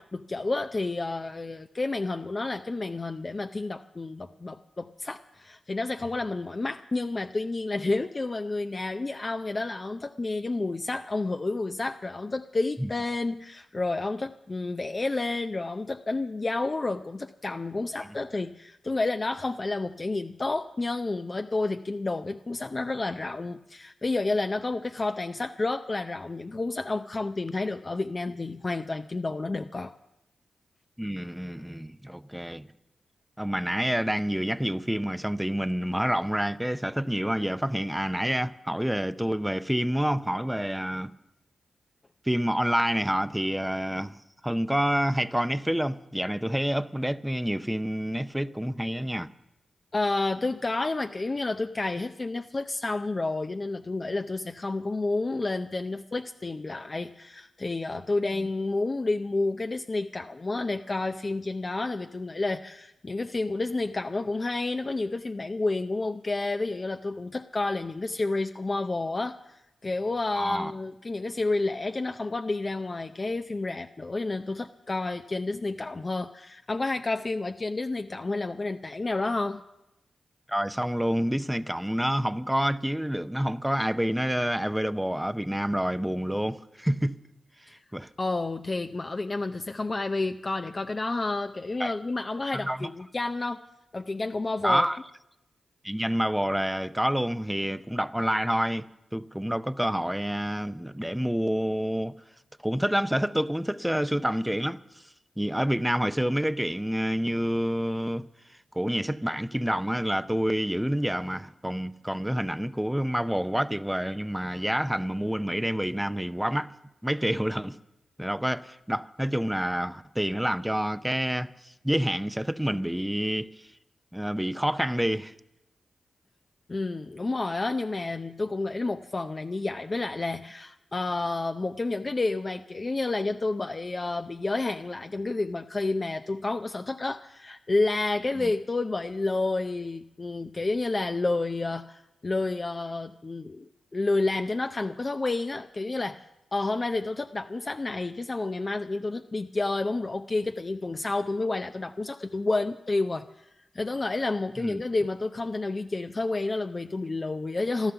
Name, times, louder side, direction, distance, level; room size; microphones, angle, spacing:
voice 1, 0.0-29.9 49.9-69.4 69.8-79.6 87.7-87.8 88.2-93.6 93.9-94.9 126.7-146.2 146.5-153.2 153.7-157.9, left 3 dB, 40° left, 0.5 m, -30 dB
voice 2, 31.0-32.7 33.4-41.1 42.3-44.1 44.4-49.3 58.4-58.5 70.3-70.7 80.5-87.2 87.9-88.1 91.8-91.9 92.5-92.9 94.6-95.0 95.8-98.9 99.1-102.1 102.6-104.8 105.4-108.3 108.7-116.7 117.0-117.8 118.2-123.5 124.1-125.3 138.4-138.5 154.6-154.8, equal, 5° right, 0.6 m, -28 dB
15.0 x 12.5 x 6.9 m
cardioid pair, 55°, 0 cm